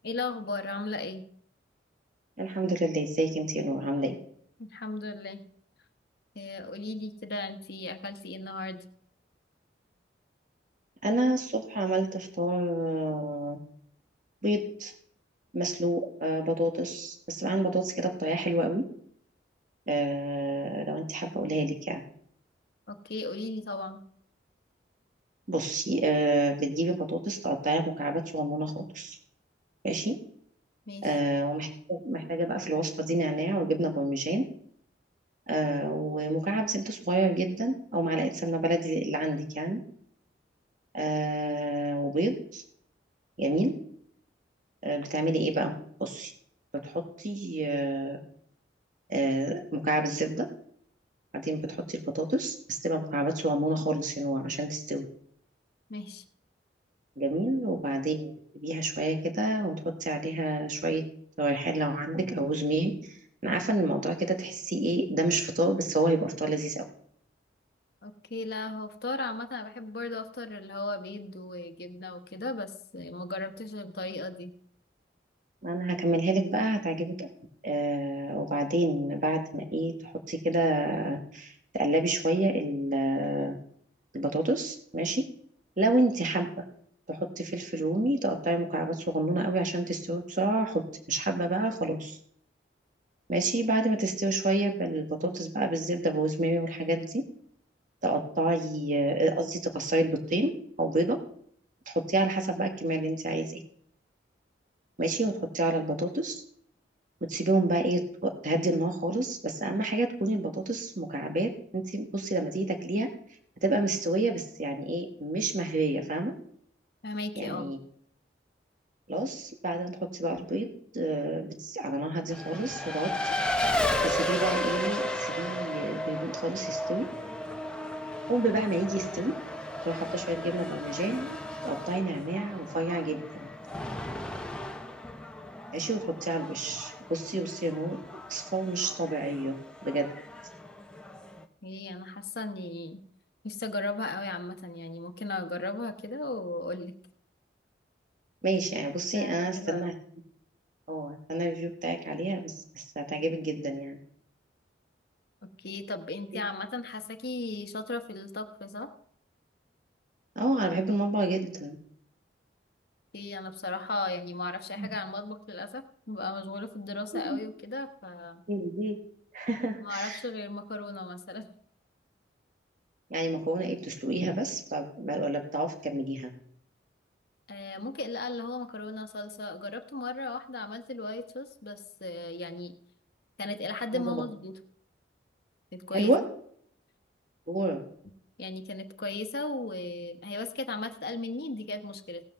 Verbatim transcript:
ايه الاخبار؟ عامله ايه؟ الحمد لله. ازيك انتي يا نور؟ عامله ايه؟ الحمد لله. قولي لي كده، انتي اكلتي ايه النهارده؟ انا الصبح عملت فطار، آه، بيض مسلوق، آه، بطاطس، بس بعمل بطاطس كده بطريقه حلوه قوي. آه، لو انت حابه اقولها لك يعني. اوكي، قولي لي طبعا. بصي، آه، بتجيبي بطاطس تقطعيها مكعبات صغنونه خالص. ماشي. ماشي. آه، ومحتاجه محتاجه بقى في الوصفه دي نعناع وجبنه بارميجان، آه، ومكعب زبده صغير جدا او معلقه سمنه بلدي اللي عندك يعني، آه، وبيض. جميل. آه، بتعملي ايه بقى؟ بصي، بتحطي آه، آه، مكعب الزبدة، بعدين بتحطي البطاطس بس تبقى مكعبات صغنونة خالص يا نوع عشان تستوي. ماشي. جميل. وبعدين تسيبيها شوية كده وتحطي عليها شوية ريحان لو عندك أو روزميري. أنا عارفة إن الموضوع كده تحسيه إيه، ده مش فطار بس هو هيبقى فطار لذيذ أوي. اوكي، لا هو فطار عامه، انا بحب برضه افطر اللي هو بيض وجبنه وكده، بس ما جربتش الطريقه دي. أنا هكملها لك بقى، هتعجبك أوي. آه وبعدين بعد ما إيه تحطي كده، تقلبي شوية ال- البطاطس. ماشي. لو انت حابة تحطي فلفل رومي تقطعي مكعبات صغنونة قوي عشان تستوي بسرعة، حطي. مش حابة بقى خلاص. ماشي. بعد ما تستوي شوية بالبطاطس بقى بالزبدة بوزماري والحاجات دي، تقطعي، آه، قصدي تكسري البيضتين أو بيضة، تحطيها على حسب بقى الكمية اللي انت عايزاه. ماشي. وتحطيها على البطاطس وتسيبيهم بقى ايه، تهدي النار خالص. بس اهم حاجه تكون البطاطس مكعبات. انت بصي لما تيجي تاكليها هتبقى مستويه بس يعني ايه، مش مهريه، فاهمه فهماكي، اه. يعني. خلاص. بعدين تحطي بقى البيض، آه، بتس... على نار هاديه خالص وتغطي. تسيبيه بقى ايه، تسيبيه البيض خالص يستوي. قرب بقى ما يجي يستوي، تروحي حاطه شويه جبنه بارميجان، تقطعي نعناع رفيع جدا. ماشي. وتحطيه على الوش. بصي بصي يا نور، وصفه مش طبيعيه بجد. ايه، انا حاسه اني نفسي اجربها قوي عامه، يعني ممكن اجربها كده واقولك. ماشي يعني. بصي انا استنى، اه استنى الريفيو بتاعك عليها، بس بس هتعجبك جدا يعني. اوكي، طب انتي عامه حاساكي شاطره في الطبخ، صح؟ اه انا بحب المطبخ جدا. هي انا بصراحه يعني ما اعرفش اي حاجه عن المطبخ للاسف، ببقى مشغوله في الدراسه قوي وكده، فما ليه؟ اعرفش غير مكرونه مثلا. يعني مكرونه ايه، بتسلقيها بس طب ولا بتعرفي تكمليها؟ آه ممكن، لا اللي هو مكرونه صلصه، جربت مره واحده عملت الوايت صوص، بس آه يعني كانت الى حد ما ما ظبط. مظبوطه، كانت كويسه. حلوه. هو يعني كانت كويسه، وهي بس كانت عماله تتقل مني، دي كانت مشكلتها.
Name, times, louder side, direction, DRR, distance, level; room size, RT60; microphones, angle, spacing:
voice 1, 0.0-1.2 4.6-5.4 6.3-8.8 22.9-24.0 30.9-31.1 55.9-56.2 68.0-74.5 117.0-117.7 141.6-143.0 143.4-146.9 149.1-149.9 155.4-158.9 163.1-168.4 169.8-171.5 177.5-182.7 183.4-184.5 185.7-186.1 188.4-192.2, left 2 dB, 60° left, 9 dB, 1.1 m, -36 dB
voice 2, 2.4-4.2 11.0-13.6 14.4-14.9 15.5-18.8 19.9-22.0 25.5-29.2 29.8-30.2 31.0-34.4 35.5-39.8 40.9-42.6 43.4-43.7 44.8-45.7 46.0-46.3 46.8-48.2 49.1-50.5 51.3-55.0 57.2-61.0 61.4-66.8 75.6-77.3 77.6-83.6 84.1-85.2 85.8-86.6 87.1-90.8 91.1-92.2 93.3-97.2 98.0-100.5 100.8-101.2 101.9-103.6 105.0-106.4 107.2-113.1 113.6-116.3 117.3-117.8 119.1-123.3 124.0-127.1 128.3-129.3 129.8-131.4 131.6-133.5 135.7-138.0 138.3-139.5 139.8-140.1 148.4-149.9 150.9-154.0 160.3-161.8 164.8-164.9 167.1-167.4 168.5-169.0 169.3-170.2 173.1-176.3 183.9-184.2 185.9-186.2 187.5-187.8, right 1 dB, 45° right, 4 dB, 1.5 m, -29 dB
Race car auto racing, 122.3-141.4, left 1 dB, 5° left, 0.8 m, -34 dB
17.0 x 5.7 x 6.9 m, 0.63 s
head